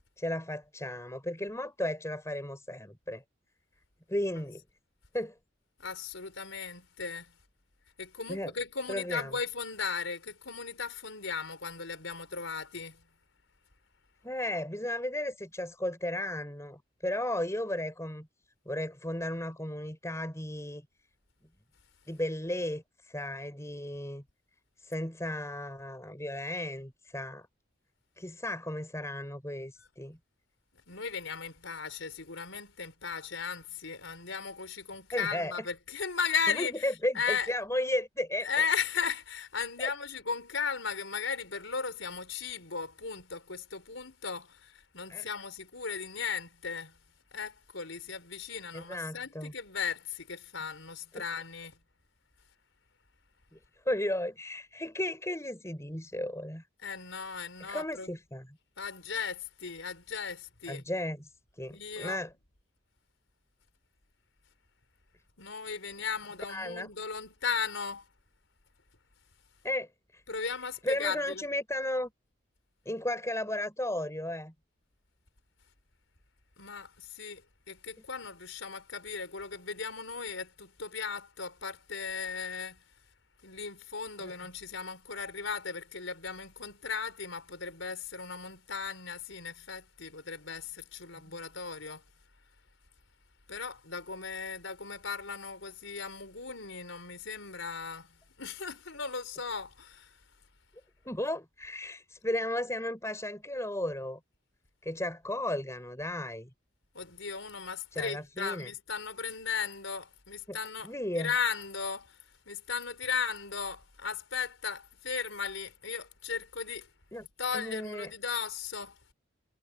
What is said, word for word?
Ce la facciamo, perché il motto è ce la faremo sempre. Quindi, Ass- assolutamente. E comunque eh, che comunità proviamo. vuoi fondare? Che comunità fondiamo quando li abbiamo trovati? Eh, bisogna vedere se ci ascolteranno, però io vorrei, com- vorrei fondare una comunità di, di bellezza e di senza violenza. Chissà come saranno questi. Noi veniamo in pace, sicuramente in pace, anzi andiamoci con E beh, calma perché magari anche perché eh, siamo io e te. eh, andiamoci con calma che magari per loro siamo cibo, appunto, a questo punto non Eh, siamo sicure di niente. Eccoli, si avvicinano, ma senti esatto. che versi che fanno, strani. Oi, oi. E che, che gli si dice ora? Eh no, eh E no, come pro- si fa? a gesti, a A gesti. gesti. Io Ma Noi veniamo da un Dana? mondo lontano, Eh, proviamo a speriamo che non ci spiegarglielo. mettano in qualche laboratorio, eh. Ma sì, è che qua non riusciamo a capire, quello che vediamo noi è tutto piatto, a parte lì in fondo che non ci siamo ancora arrivate perché li abbiamo incontrati, ma potrebbe essere una montagna, sì, in effetti potrebbe esserci un laboratorio. Però da come, da come parlano così a Mugugni non mi sembra, non lo so. Boh, speriamo siano in pace anche loro, che ci accolgano, dai. Oddio, uno mi Cioè, alla stretta, mi fine, stanno prendendo, mi stanno via. tirando, mi stanno tirando. Aspetta, fermali, io cerco di No, togliermelo eh, di dosso.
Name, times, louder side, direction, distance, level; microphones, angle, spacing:
voice 1, 0.2-3.2 4.1-4.6 5.1-5.3 8.3-8.5 8.9-9.4 14.2-18.3 18.6-20.8 22.1-24.2 24.8-27.5 28.2-30.2 35.1-35.7 36.5-38.6 39.8-39.9 45.1-45.3 48.7-49.5 51.1-51.2 53.5-53.6 53.8-56.6 57.7-58.5 60.7-61.3 61.6-62.3 66.5-66.9 69.6-70.2 70.8-72.1 72.8-74.5 84.2-84.3 91.3-91.4 101.0-104.2 104.8-106.5 107.9-108.7 110.5-110.6 110.8-111.3 117.1-117.2 117.5-118.1, left 1 dB, 15° left, 6.8 m, -34 dB
voice 2, 5.8-7.3 8.0-13.0 29.8-29.9 30.9-36.9 37.1-37.5 38.4-47.0 47.3-51.8 56.8-58.1 58.8-60.8 61.7-62.2 65.4-68.0 70.3-71.4 76.6-82.8 83.4-92.0 93.5-100.2 106.9-112.2 112.5-116.9 117.4-119.0, left 6 dB, 85° left, 4.5 m, -36 dB
head